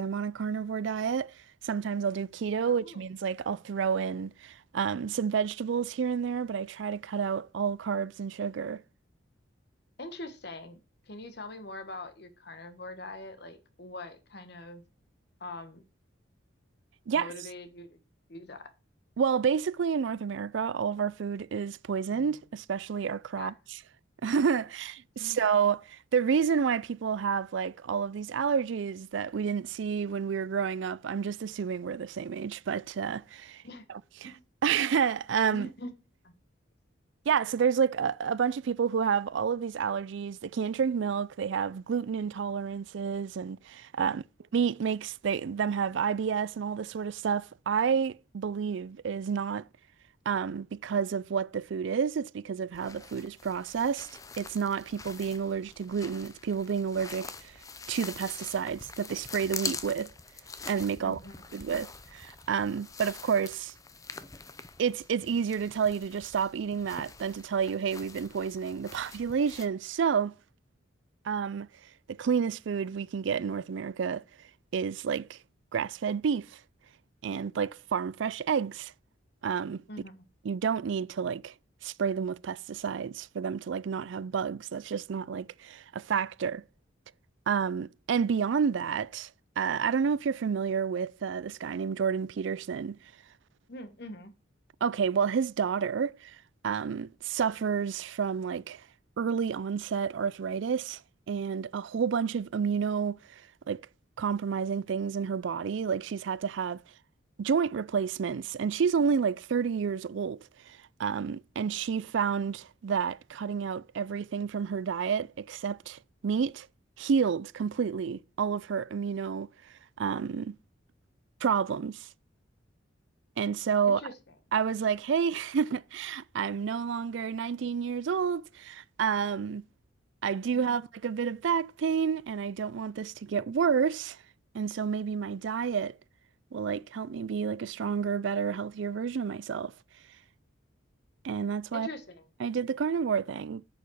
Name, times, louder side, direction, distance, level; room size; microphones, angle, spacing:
voice 1, 0.0-1.3 1.6-8.8 17.1-17.3 19.2-23.5 24.2-33.6 34.2-34.3 34.6-35.7 37.3-44.2 44.5-49.6 50.3-54.1 54.4-57.5 57.9-60.1 60.7-61.2 61.5-63.7 64.8-70.3 71.2-71.7 72.1-74.2 74.7-75.4 75.7-76.5 77.2-78.9 79.4-79.8 80.4-81.5 81.8-86.6 87.5-89.3 89.6-93.0 94.8-96.4 96.6-98.8 99.2-101.0 101.3-103.2 103.7-103.8 104.2-106.8 107.4-110.4 110.7-116.7 117.0-119.5 120.0-120.6 121.4-122.1 123.4-124.0 124.5-129.6 130.2-134.2 134.5-135.9 136.5-139.7 141.2-141.9 142.4-143.6, right 6 dB, 70° right, 0.4 m, -30 dB
voice 2, 2.6-3.0 10.0-10.8 11.1-14.8 15.4-15.8 17.1-18.0 18.3-18.7 23.3-23.5 25.2-25.5 33.6-33.8 34.2-34.4 35.5-35.9 36.2-36.3 44.1-44.2 61.0-61.5 79.9-80.3 93.7-94.3 123.8-124.3 130.5-130.6 141.7-142.3, left 2 dB, 55° left, 1.5 m, -43 dB
sound 1, 52.7-69.7, left 4 dB, 15° left, 0.6 m, -44 dB
9.5 x 6.8 x 4.8 m
head